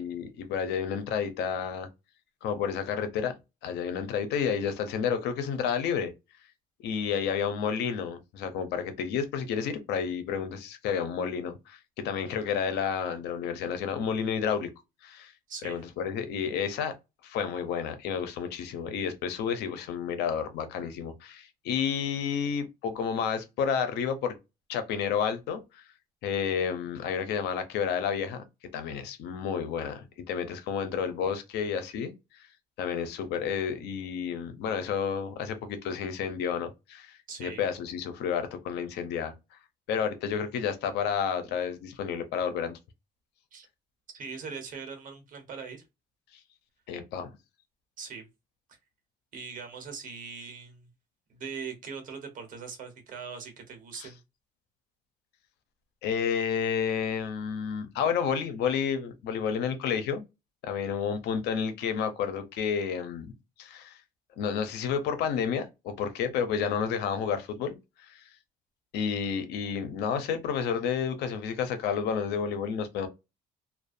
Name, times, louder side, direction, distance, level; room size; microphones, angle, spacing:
voice 1, 0.0-1.9 2.4-3.3 3.6-6.1 6.8-14.7 15.0-15.3 15.6-16.9 17.2-24.4 24.7-25.8 26.2-28.4 28.7-32.1 32.8-39.3 39.9-42.8 46.9-47.3 53.9-54.1 56.0-60.2 60.6-63.3 63.6-64.0 64.4-67.8 68.0-68.2 68.9-73.1, left 7 dB, 80° left, 0.6 m, -30 dB
voice 2, 15.5-15.9 37.3-37.7 43.5-43.7 44.1-45.8 48.0-48.3 49.3-50.9 51.3-54.2, right 5 dB, 50° right, 1.1 m, -41 dB
2.5 x 2.2 x 2.5 m
cardioid pair, 110°, 17 cm